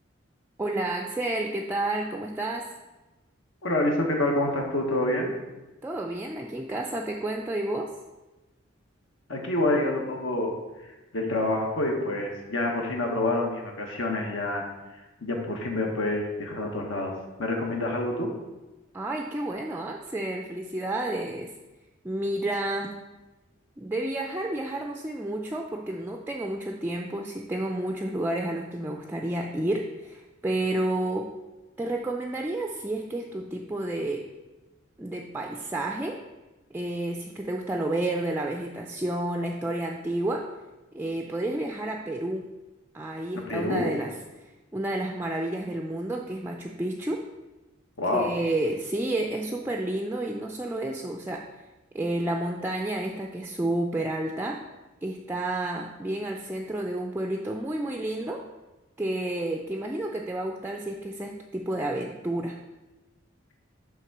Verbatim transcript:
Hola Axel, ¿qué tal? ¿Cómo estás? Hola, Alison, ¿qué tal? ¿Cómo estás tú? ¿Todo bien? ¿Todo bien? Aquí en casa te cuento, ¿y vos? Aquí igual llegando un poco del trabajo y pues ya por fin aprobaron mis vacaciones, ya, ya por fin voy a poder viajar a todos lados. ¿Me recomiendas algo tú? Ay, qué bueno, Axel, felicidades. Mira, de viajar, viajar no sé mucho porque no tengo mucho tiempo, sí tengo muchos lugares a los que me gustaría ir, pero te recomendaría si es que es tu tipo de, de paisaje, eh, si es que te gusta lo verde, la vegetación, la historia antigua, eh, podrías viajar a Perú. Ahí A está una de Perú. las, una de las maravillas del mundo, que es Machu Picchu, Wow. que sí, e- es súper lindo y no solo eso, o sea, eh, la montaña esta que es súper alta está bien al centro de un pueblito muy, muy lindo que, que imagino que te va a gustar si es que ese es tu tipo de aventura.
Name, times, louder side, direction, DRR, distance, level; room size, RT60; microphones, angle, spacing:
voice 1, 0.6-2.7 5.8-7.9 18.9-21.5 22.0-22.9 23.8-31.3 31.8-34.3 35.0-36.2 36.7-40.5 40.9-42.5 42.9-44.1 44.4-47.2 48.1-51.5 51.9-54.6 55.0-58.4 59.0-62.6, right 1 dB, 10° right, 1 dB, 0.3 m, -30 dB
voice 2, 3.6-5.3 9.3-10.5 11.1-14.6 15.2-17.1 17.4-18.3 43.5-44.0 48.0-48.3, left 1 dB, 80° left, 1 dB, 1.2 m, -27 dB
5.9 x 3.6 x 5.8 m, 1.1 s
head